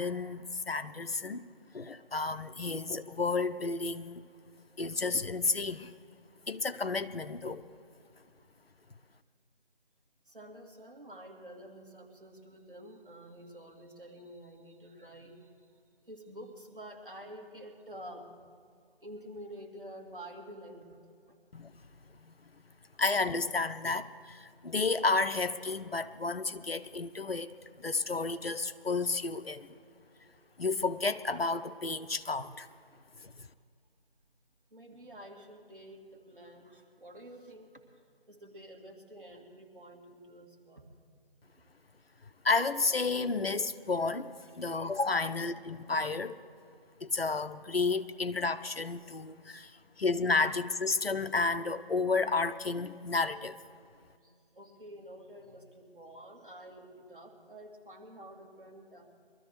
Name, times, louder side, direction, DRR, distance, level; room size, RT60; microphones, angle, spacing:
voice 1, 0.0-1.4 1.7-4.2 4.8-5.9 6.5-7.6 21.5-21.7 22.3-22.4 23.0-29.7 30.6-32.7 33.2-33.5 42.4-46.4 47.0-49.7 50.0-53.6, left 3 dB, 70° left, 11 dB, 0.7 m, -31 dB
voice 2, 10.3-15.4 16.1-18.3 19.0-21.0 22.9-23.0 26.6-26.7 34.7-37.8 38.3-40.9 54.5-59.1, right 1 dB, 55° right, 1 dB, 2.3 m, -49 dB
23.0 x 13.5 x 3.2 m, 2.2 s
figure-of-eight pair, 165°, 31 cm